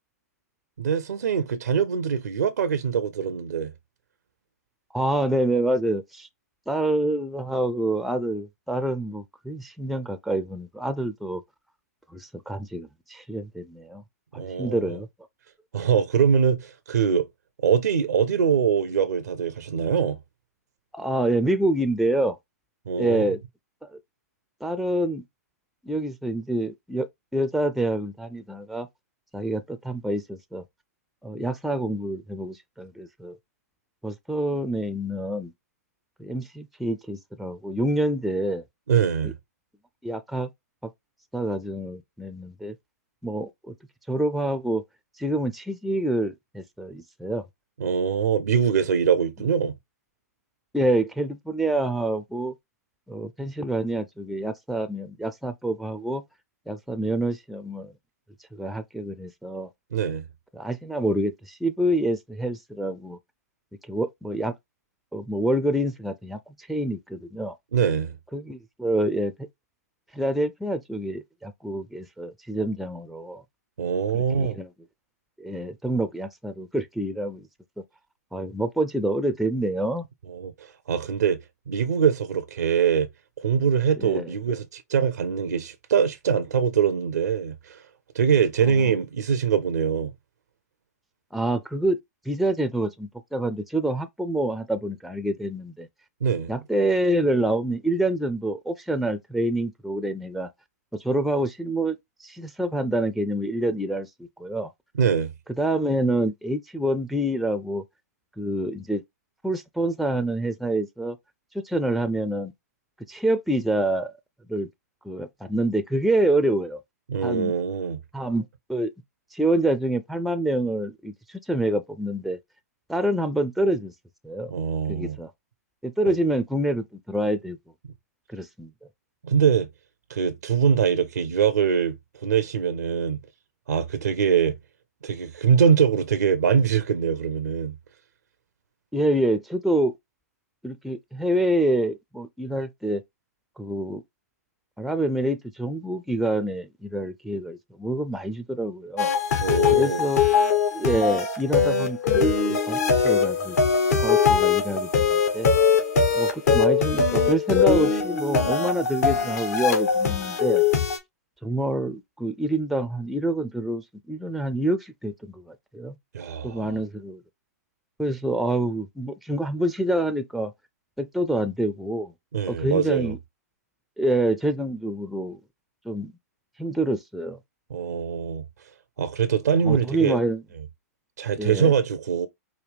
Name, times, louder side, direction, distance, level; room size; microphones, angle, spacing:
voice 1, 0.8-3.7 14.3-14.8 15.7-17.3 17.6-20.2 22.9-23.2 38.9-39.4 47.8-49.8 59.9-60.2 67.7-68.2 73.8-74.6 80.3-81.4 81.7-83.1 83.4-87.8 88.1-90.1 96.2-96.5 105.0-105.3 117.1-118.0 124.5-125.2 129.2-129.7 130.1-132.0 132.2-133.2 133.7-134.6 135.0-137.7 149.4-150.0 166.1-166.7 172.3-173.1 177.7-178.5 179.0-180.2 181.2-182.3, right 7 dB, 80° right, 0.6 m, -23 dB
voice 2, 4.9-6.3 6.7-11.4 12.1-14.0 14.3-15.1 20.9-22.4 23.0-23.4 23.8-24.0 24.6-25.2 25.8-27.1 27.3-28.9 29.3-30.6 31.2-33.4 34.0-35.5 36.2-38.6 39.2-39.3 40.0-40.5 41.3-42.8 43.2-43.7 44.1-44.8 45.2-47.4 50.7-52.5 53.1-56.2 56.7-57.9 58.5-59.7 60.5-63.2 63.8-64.5 65.1-67.6 68.3-69.5 70.1-73.4 74.1-74.7 75.4-77.5 77.8-77.9 78.3-80.0 84.0-84.3 88.6-89.0 91.3-92.0 92.3-95.9 96.5-100.5 100.9-104.7 105.6-107.8 108.4-109.0 109.4-111.2 111.5-112.5 113.1-114.1 114.5-114.7 115.0-116.8 117.2-117.5 118.1-118.9 119.3-122.4 122.9-123.9 124.2-124.5 124.9-125.3 125.8-127.6 128.3-128.7 138.9-139.9 140.6-143.0 143.6-144.0 144.8-149.1 149.7-150.2 150.7-152.2 152.5-153.6 154.0-155.5 156.1-160.6 161.4-166.0 166.4-167.2 168.0-170.5 171.0-172.1 172.5-173.2 174.0-175.4 175.8-176.1 176.6-177.4 179.6-180.4 181.4-181.7, right 1 dB, ahead, 0.4 m, -27 dB
sound 1, 149.0-161.0, left 6 dB, 70° left, 1.3 m, -21 dB
4.8 x 2.2 x 3.4 m
hypercardioid pair, 115°, 9 cm